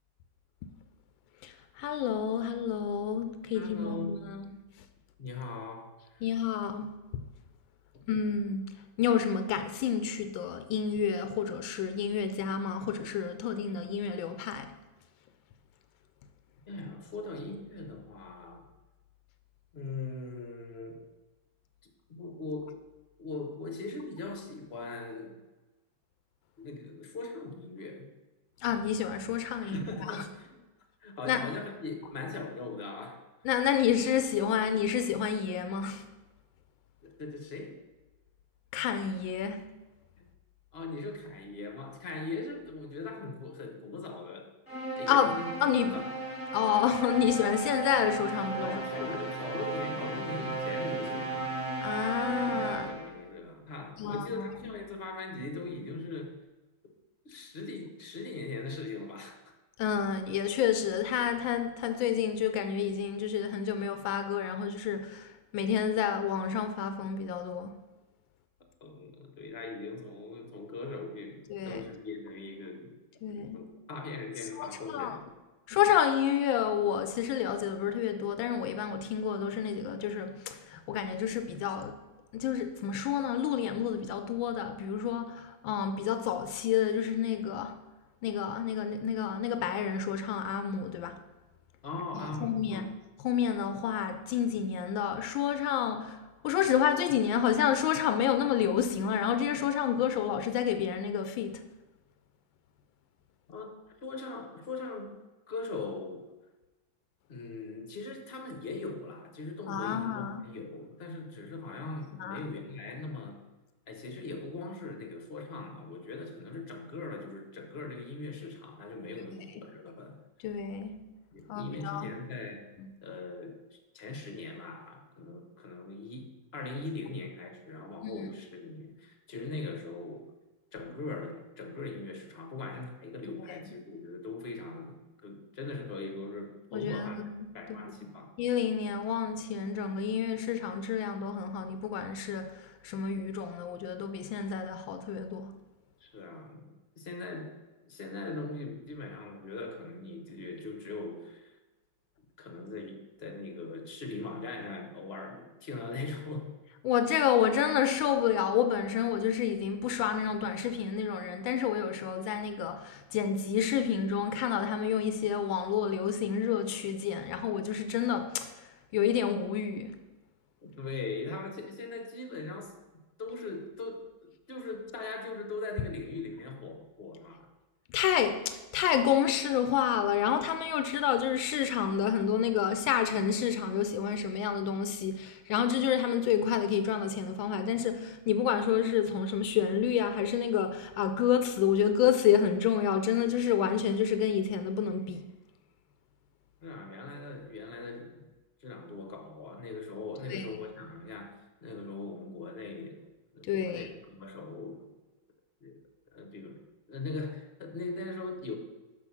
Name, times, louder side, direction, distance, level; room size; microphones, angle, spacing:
voice 1, 1.4-4.4 6.2-7.0 8.1-8.7 9.0-14.7 28.6-29.8 31.3-31.5 33.4-36.0 38.7-39.7 45.1-45.9 46.5-48.8 51.8-52.9 54.0-54.3 59.8-67.8 71.5-71.8 73.2-73.6 74.6-74.7 74.9-75.2 75.7-82.0 82.3-87.8 88.2-91.2 92.2-92.9 93.2-96.2 96.4-101.6 109.7-110.5 112.2-112.4 120.4-121.0 121.5-122.1 128.0-128.3 136.7-137.8 138.4-145.5 156.8-168.5 168.9-169.9 177.9-195.2 200.3-200.5 203.5-203.9, left 9 dB, 80° left, 1.3 m, -29 dB
voice 2, 3.5-4.2 5.2-6.3 16.7-18.6 19.7-21.1 21.8-22.8 23.2-25.4 26.6-28.1 29.6-30.6 31.0-33.2 37.0-37.8 40.2-40.3 40.7-44.5 44.9-45.5 45.8-46.1 48.6-51.5 52.3-56.4 57.2-59.5 68.8-73.0 73.3-75.3 91.8-92.9 103.5-105.2 105.5-106.3 107.3-113.4 113.9-120.2 121.3-122.7 123.0-130.3 130.7-137.2 137.5-138.3 146.0-147.5 147.8-151.6 152.4-156.5 170.6-172.7 173.2-177.5 196.6-198.3 198.6-201.3 201.6-203.0 203.3-204.8 205.6-205.8 206.1-206.6 206.9-208.6, left 3 dB, 40° left, 1.1 m, -40 dB
sound 1, 44.7-53.2, right 3 dB, 5° left, 1.8 m, -35 dB
6.2 x 5.8 x 6.9 m
omnidirectional pair, 2.1 m